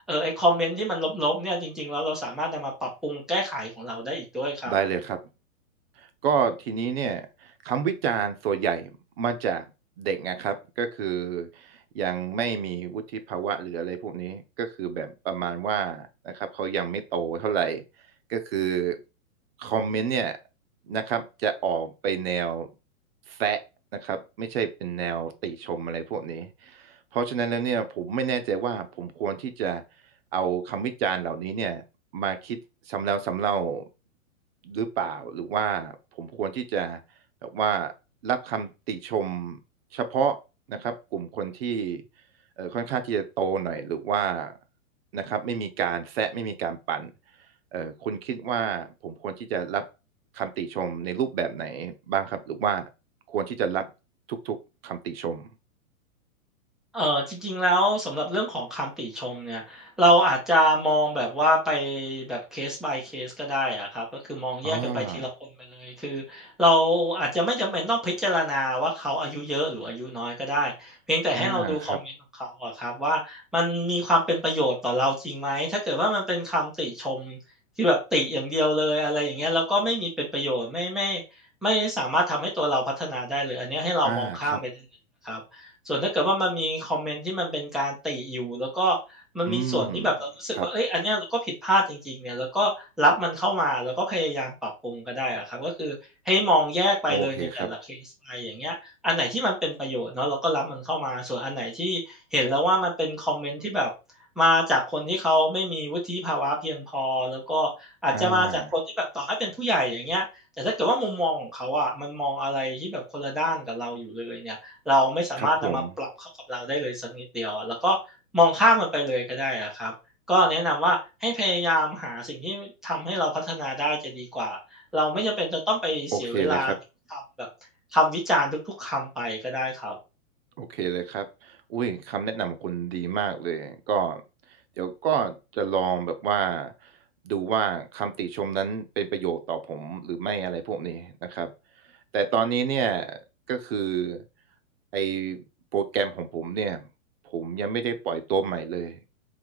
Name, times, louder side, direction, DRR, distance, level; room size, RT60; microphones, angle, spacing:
voice 1, 0.1-4.7 56.9-65.3 65.7-72.0 72.4-77.4 77.8-81.2 81.6-84.7 85.2-96.0 96.3-98.0 98.2-98.7 99.0-103.9 104.4-110.2 110.6-118.0 118.3-119.9 120.3-126.7 127.1-127.2 127.9-129.9, equal, ahead, -2 dB, 0.5 m, -26 dB
voice 2, 4.7-5.2 6.2-8.9 9.2-9.6 10.0-17.8 18.3-19.0 19.6-20.3 20.9-22.7 23.3-23.6 23.9-29.8 30.3-31.8 32.1-32.6 32.9-33.8 34.6-37.0 37.4-37.9 38.2-39.6 39.9-40.4 40.7-42.0 42.6-44.5 45.1-47.1 47.7-49.8 50.3-52.9 53.3-53.9 54.3-54.6 54.8-55.5 64.6-65.3 71.4-72.0 84.0-84.6 89.5-90.1 90.5-90.7 97.1-97.7 108.1-108.7 115.4-115.9 126.1-126.8 130.6-134.2 134.8-136.9 137.2-141.5 142.1-143.2 143.5-144.2 144.9-145.4 145.7-146.9 147.3-149.0, right 7 dB, 45° right, 9 dB, 0.8 m, -29 dB
4.1 x 2.8 x 4.6 m, 0.29 s
hypercardioid pair, 150°, 42 cm